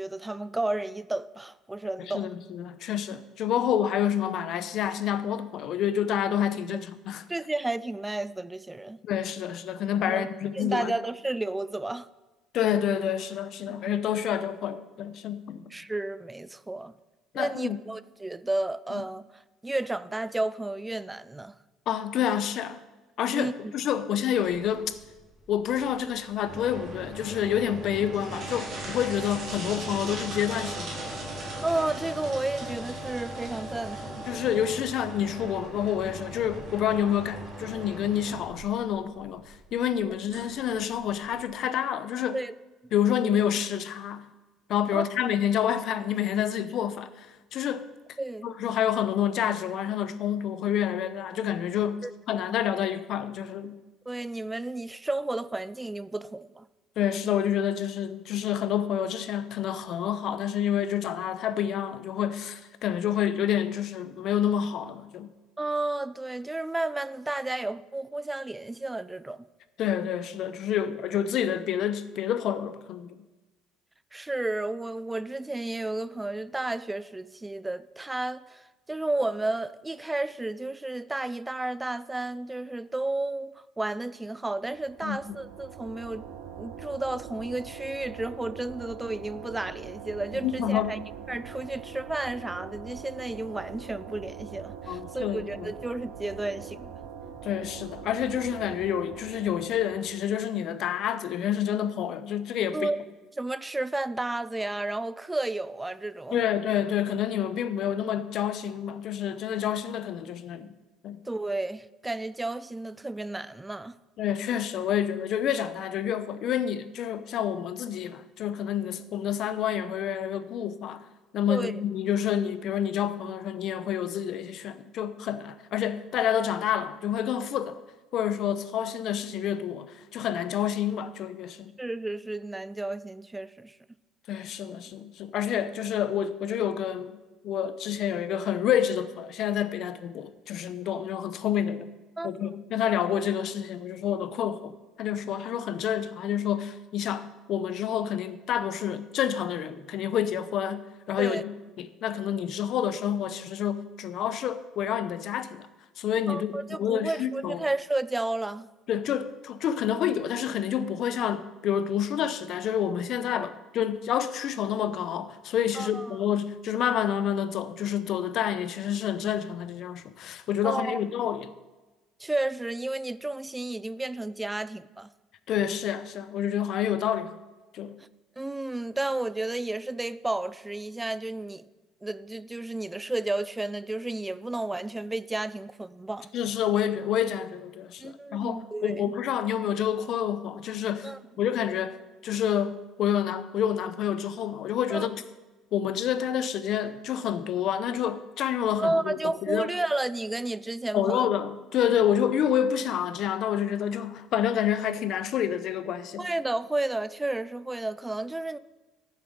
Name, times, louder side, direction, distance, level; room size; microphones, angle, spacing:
voice 1, 0.0-2.3 3.6-3.7 7.3-9.0 10.1-10.3 10.6-12.1 13.7-14.0 15.7-16.9 17.4-19.2 19.6-21.6 23.3-23.7 31.4-34.3 42.3-42.5 44.9-45.0 48.2-48.5 52.0-52.1 54.1-56.7 65.6-69.4 74.1-83.5 83.8-86.3 86.6-91.0 91.3-96.9 102.7-103.0 103.4-106.4 111.3-114.0 121.5-121.7 131.8-133.8 142.2-142.3 151.2-151.4 156.3-158.7 163.3-163.5 165.7-166.2 170.6-171.0 172.2-175.1 178.4-181.7 182.0-186.3 188.0-189.1 191.0-191.2 194.9-195.1 198.8-201.3 206.2-208.6, right 2 dB, 10° right, 0.4 m, -32 dB
voice 2, 2.1-7.2 9.0-10.9 12.5-15.6 17.3-17.8 18.9-19.0 21.9-22.8 23.2-25.0 25.5-30.9 34.3-42.4 42.9-44.3 44.7-47.3 47.5-47.9 48.4-53.8 57.0-65.3 69.8-73.2 85.0-85.2 90.4-91.0 94.9-95.7 97.4-102.9 106.3-110.7 111.0-111.2 114.2-121.0 121.3-127.8 128.1-131.7 134.3-137.1 137.4-141.9 142.2-144.7 145.0-155.7 156.0-157.6 158.9-171.5 175.5-177.4 177.7-178.0 186.3-191.1 191.4-192.0 192.2-195.2 195.7-199.7 200.9-206.3, left 9 dB, 55° left, 0.7 m, -28 dB
sound 1, 24.4-41.5, right 1 dB, 35° right, 4.3 m, -39 dB
sound 2, 84.6-100.4, right 7 dB, 70° right, 1.1 m, -43 dB
13.5 x 7.6 x 5.2 m
cardioid pair, 150°, 0 cm